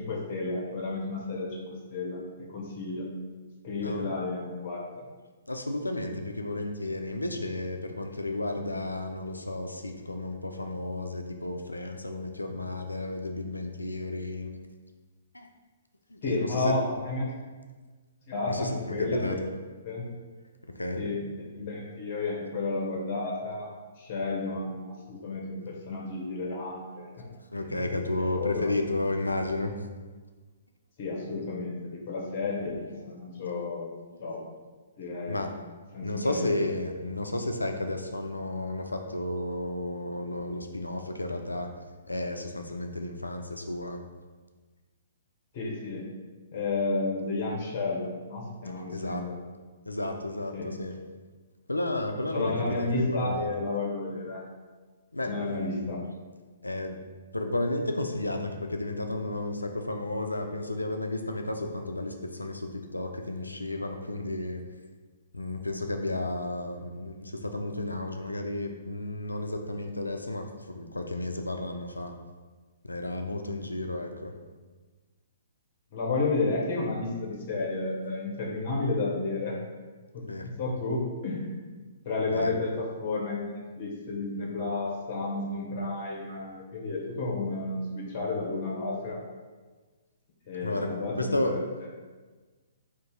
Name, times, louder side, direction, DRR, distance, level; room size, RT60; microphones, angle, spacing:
voice 1, 0.0-3.0 3.6-5.0 16.2-17.3 18.3-19.4 19.8-20.0 21.0-21.2 21.5-23.7 24.0-27.3 27.6-28.7 31.0-32.7 33.0-34.4 35.0-35.5 35.9-36.6 45.5-46.0 46.5-49.3 50.5-50.7 52.3-54.4 55.3-56.0 75.9-79.6 80.1-81.5 82.0-89.2 90.5-91.6, left 3 dB, 40° left, -3 dB, 0.9 m, -32 dB
voice 2, 5.5-14.5 15.3-15.5 16.1-16.7 18.5-19.4 20.8-21.1 27.1-27.2 27.5-29.7 32.1-32.2 32.9-33.1 33.5-33.7 34.1-34.2 35.3-35.5 36.0-41.7 42.1-44.0 48.6-49.2 49.9-50.9 51.7-53.5 55.1-56.0 56.6-57.0 57.3-64.6 65.3-70.4 70.7-72.1 72.8-74.3 80.3-80.4 82.3-82.5 90.6-91.5, left 2 dB, 85° left, 5 dB, 0.3 m, -32 dB
2.7 x 2.5 x 3.8 m, 1.4 s
figure-of-eight pair, 120°, 0 cm